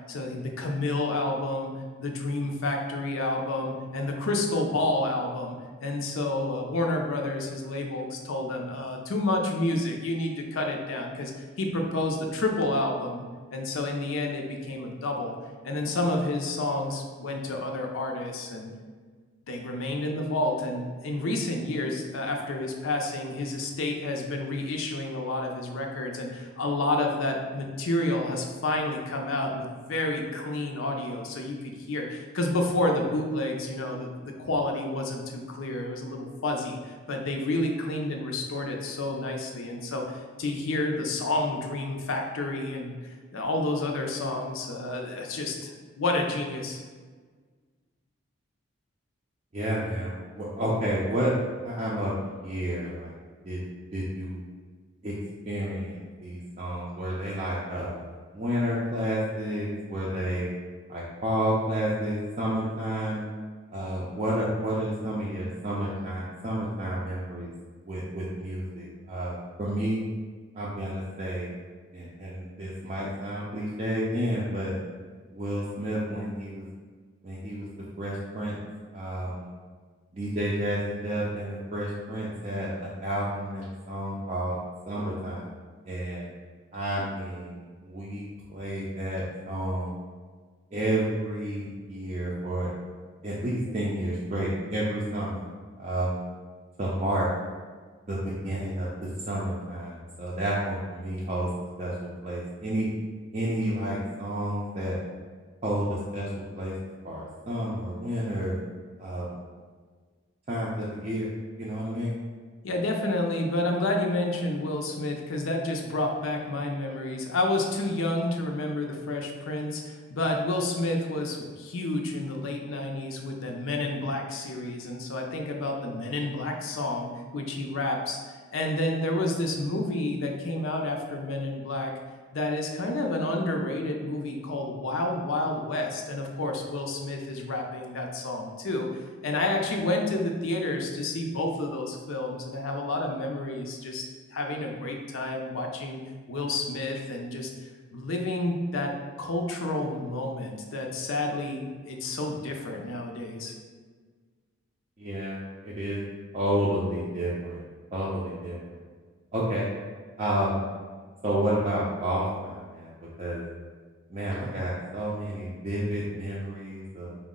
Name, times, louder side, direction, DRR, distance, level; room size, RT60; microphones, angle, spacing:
voice 1, 0.1-1.7 2.0-5.5 5.8-11.3 11.6-13.2 13.5-15.4 15.6-18.7 19.5-43.0 43.3-46.8 112.6-128.2 128.5-131.9 132.3-144.0 144.3-146.0 146.3-147.5 147.9-153.5, left 2 dB, 75° left, 2 dB, 0.5 m, -30 dB
voice 2, 49.5-51.3 51.6-53.1 53.4-53.6 53.9-54.4 55.0-55.1 55.5-58.1 58.3-60.5 60.9-63.3 63.7-67.5 67.9-70.0 70.5-71.5 71.9-74.8 75.3-76.6 77.2-77.7 78.0-78.6 78.9-79.5 80.1-84.6 84.9-85.5 85.8-86.3 86.7-89.9 90.7-92.7 93.2-95.4 95.8-96.2 96.8-97.3 98.1-98.2 98.4-101.5 101.8-101.9 102.2-102.9 103.3-105.0 105.6-106.3 106.5-106.7 107.0-108.6 109.0-109.4 110.5-111.3 111.6-112.1 155.0-156.0 156.3-157.6 157.9-158.8 159.3-159.7 160.2-160.7 161.2-162.9 163.2-163.4 164.1-167.2, right 1 dB, 30° right, -7 dB, 0.4 m, -30 dB
4.5 x 2.0 x 3.6 m, 1.5 s
head